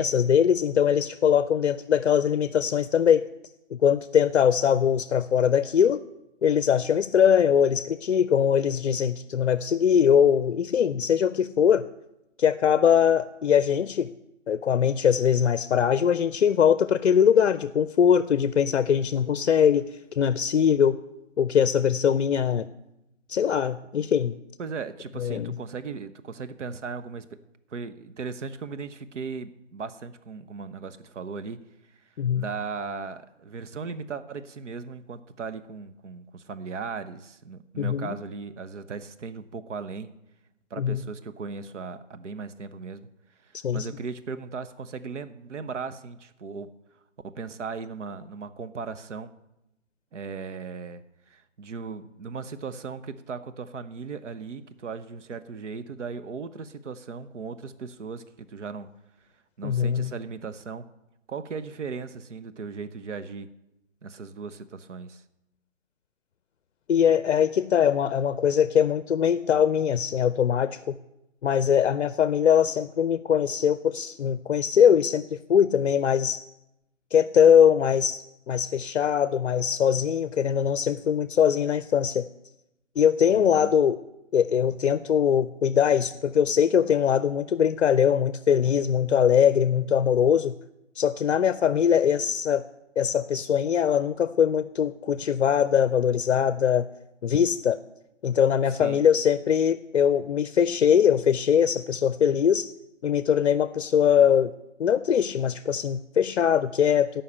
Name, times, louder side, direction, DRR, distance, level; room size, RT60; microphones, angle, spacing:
voice 1, 0.0-3.2 3.7-6.0 6.4-11.9 12.4-14.1 14.5-19.9 20.2-21.0 21.4-22.7 23.3-24.4 25.2-25.6 32.2-32.5 37.8-38.2 40.8-41.0 43.6-43.9 59.6-60.1 66.9-71.0 71.4-76.4 77.1-82.3 83.0-84.0 84.3-90.6 91.0-92.6 93.0-96.9 97.2-97.8 98.2-102.7 103.0-104.5 104.8-107.2, left 8 dB, 60° left, 14 dB, 0.5 m, -22 dB
voice 2, 24.6-27.3 27.7-32.0 32.4-40.1 40.7-43.1 43.4-46.7 47.2-49.3 50.1-58.9 59.6-60.9 61.3-63.5 64.0-65.2 83.3-83.7 98.8-99.0, right 5 dB, 70° right, 11 dB, 0.9 m, -37 dB
14.0 x 5.7 x 8.5 m, 0.89 s
hypercardioid pair, 160°, 37 cm